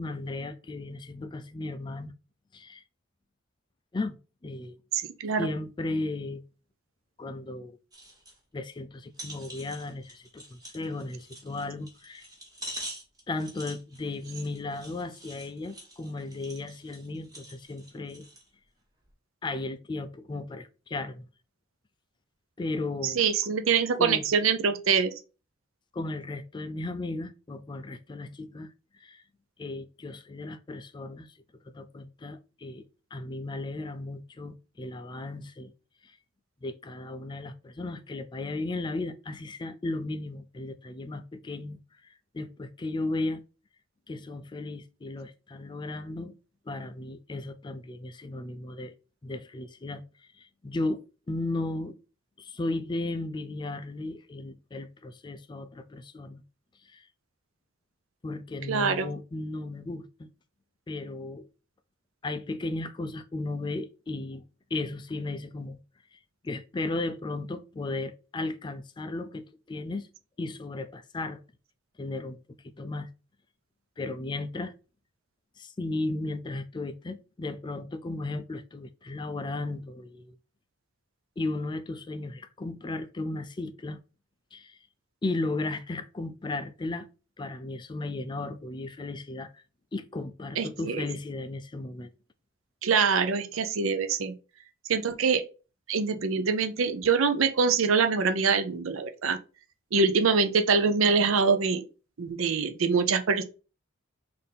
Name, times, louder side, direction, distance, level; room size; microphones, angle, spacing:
voice 1, 0.0-2.1 2.5-2.8 3.9-4.2 4.4-4.8 5.4-6.4 7.2-7.8 8.5-12.3 13.3-18.2 19.4-21.3 22.6-23.2 23.9-24.3 25.9-28.7 29.0-29.2 29.6-31.3 31.7-35.7 36.0-36.1 36.6-41.8 42.3-43.4 44.1-46.3 46.7-48.9 49.2-50.0 50.4-52.0 52.4-56.4 56.9-57.1 58.2-60.3 60.9-61.5 62.2-64.4 64.7-65.8 66.4-70.1 70.4-71.4 72.0-72.4 72.8-73.1 74.0-74.7 75.6-80.4 81.4-84.0 84.5-84.8 85.2-87.1 87.4-89.6 89.9-92.1, left 2 dB, 20° left, 0.3 m, -35 dB
voice 2, 4.9-5.5 23.0-25.1 58.7-59.1 90.6-91.0 92.8-94.3 94.9-95.4 95.9-99.4 99.9-101.8 102.2-103.4, right 5 dB, 75° right, 0.6 m, -24 dB
sound 1, 7.9-8.4 8.7-8.8 9.1-18.5 19.0-19.1, right 1 dB, 20° right, 1.3 m, -45 dB
3.8 x 2.6 x 4.0 m
head